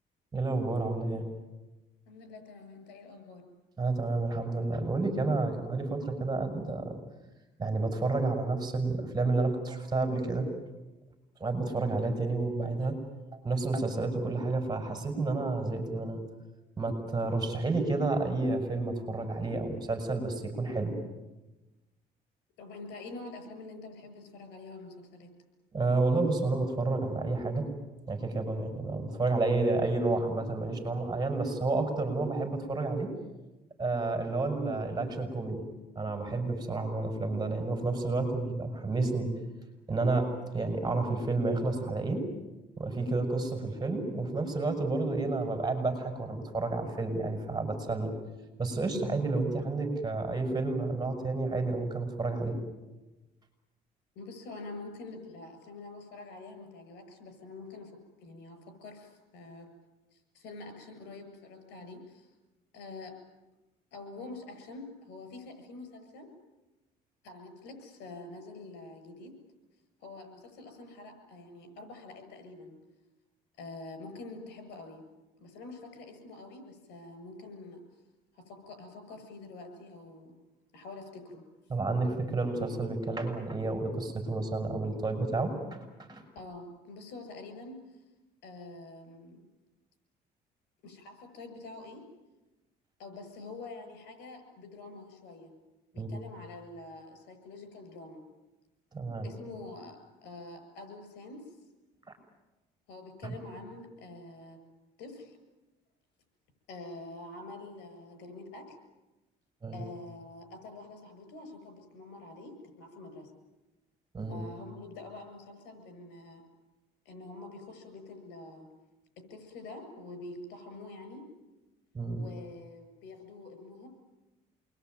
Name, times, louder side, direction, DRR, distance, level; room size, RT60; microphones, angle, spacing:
voice 1, 0.3-1.3 3.8-6.9 7.6-10.5 11.4-13.0 13.3-16.2 16.8-21.0 25.7-27.7 28.1-33.1 33.8-35.6 35.9-39.3 39.9-42.2 42.8-48.1 48.6-52.6 81.7-86.2 96.0-96.1 98.9-99.3 103.2-103.3 109.6-109.8 114.1-114.4 121.9-122.2, right 3 dB, 25° right, 5 dB, 6.2 m, -30 dB
voice 2, 2.1-3.4 22.6-25.3 54.2-59.7 60.1-62.3 62.7-63.2 63.9-66.3 67.2-69.4 70.0-72.8 73.6-75.0 75.4-77.8 78.3-80.3 80.7-81.4 86.3-88.0 88.4-89.4 90.8-92.1 93.0-95.5 95.9-98.2 99.2-101.5 102.9-104.6 105.0-105.4 106.7-108.8 109.7-113.3 114.3-116.4 117.0-118.7 119.2-121.3 122.2-123.9, left 2 dB, 85° left, 7 dB, 7.7 m, -46 dB
28.0 x 21.5 x 9.4 m, 1.1 s
cardioid pair, 110°, 17 cm